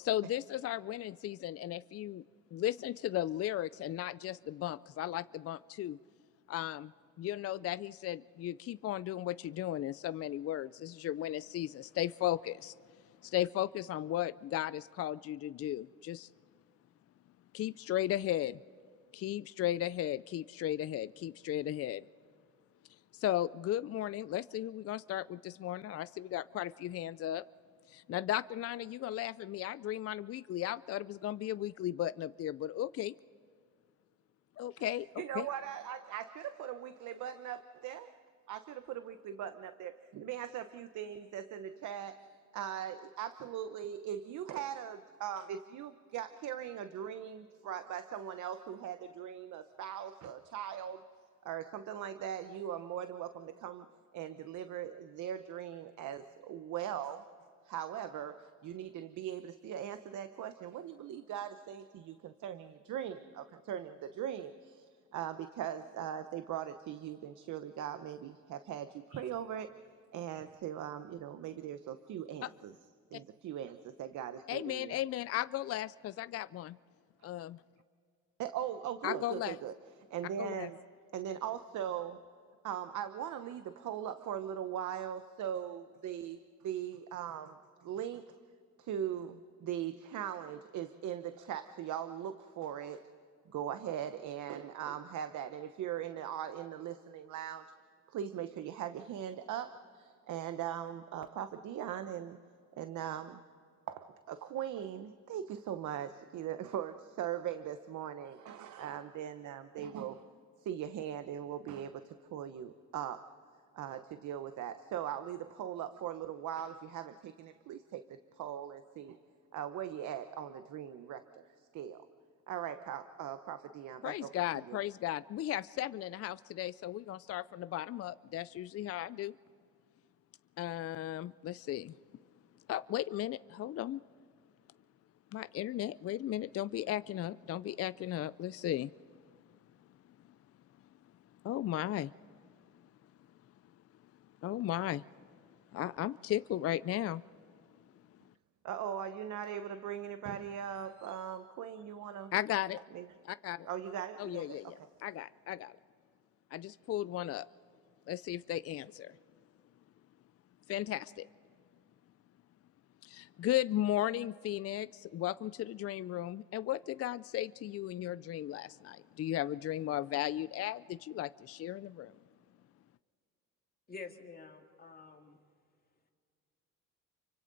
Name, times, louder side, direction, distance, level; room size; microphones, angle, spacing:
voice 1, 0.0-2.2 2.5-6.0 6.5-6.9 7.2-12.7 13.2-16.3 17.5-18.6 19.1-22.0 23.1-27.4 27.9-33.1 34.6-35.5 72.4-72.5 74.5-76.8 77.2-77.6 79.0-79.6 80.4-80.7 124.0-129.3 130.6-131.9 132.7-134.0 135.3-138.9 141.4-142.1 144.4-145.0 145.7-147.2 152.3-152.8 153.2-153.7 154.2-155.7 156.5-157.4 158.1-159.2 160.7-161.3 163.0-172.2, left 13 dB, 50° left, 0.4 m, -35 dB
voice 2, 35.2-38.1 38.5-42.2 42.5-51.0 51.4-53.9 54.1-57.3 57.6-64.8 65.1-69.7 70.1-72.7 73.1-74.9 78.4-79.7 80.1-80.8 81.1-82.2 82.6-86.4 86.6-88.2 88.8-93.1 93.5-97.6 98.1-102.4 102.8-103.4 103.9-110.3 110.6-113.3 113.7-118.0 118.4-119.2 119.5-121.2 121.7-122.1 122.5-124.4 124.7-124.8 148.6-152.3 152.9-153.1 153.6-154.6, right 10 dB, 75° right, 0.9 m, -40 dB
voice 3, 173.9-175.4, left 4 dB, 30° left, 2.1 m, -48 dB
29.5 x 24.5 x 4.0 m
cardioid pair, 90°, 30 cm